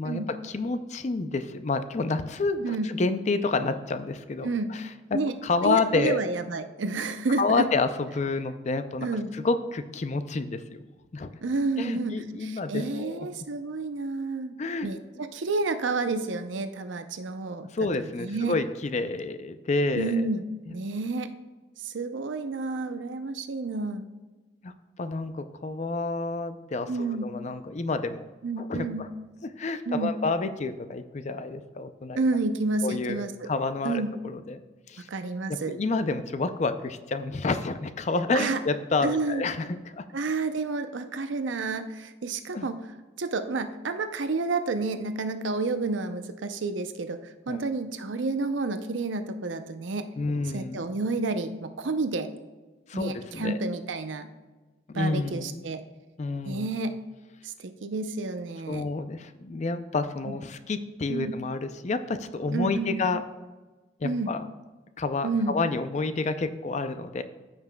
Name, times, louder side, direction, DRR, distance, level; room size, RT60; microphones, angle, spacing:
voice 1, 0.0-6.2 7.4-9.1 9.3-10.8 11.1-11.3 11.8-13.3 14.6-14.9 17.7-20.3 20.7-20.8 24.6-24.7 25.0-28.3 28.6-29.1 29.4-32.2 32.8-34.6 34.9-35.1 35.5-40.0 42.5-42.7 47.5-47.7 50.2-50.9 52.9-53.6 54.9-55.6 56.2-56.7 58.7-63.2 64.0-64.5 65.0-67.2, left 3 dB, 40° left, 10 dB, 0.4 m, -29 dB
voice 2, 5.6-7.7 9.0-9.3 11.4-14.6 14.8-18.6 19.9-20.4 20.7-21.3 21.8-24.0 26.9-27.3 28.4-29.1 29.9-30.1 32.2-33.5 33.8-34.1 35.1-35.7 38.3-38.6 39.0-39.4 40.1-42.8 43.2-50.1 50.5-52.3 52.9-54.3 54.9-55.8 56.4-56.9 57.4-58.8 60.3-60.4 61.1-61.3 62.5-63.0 64.0-64.3 65.2-65.6, right 3 dB, 85° right, 9 dB, 0.6 m, -30 dB
14.0 x 5.8 x 2.2 m, 1.2 s
head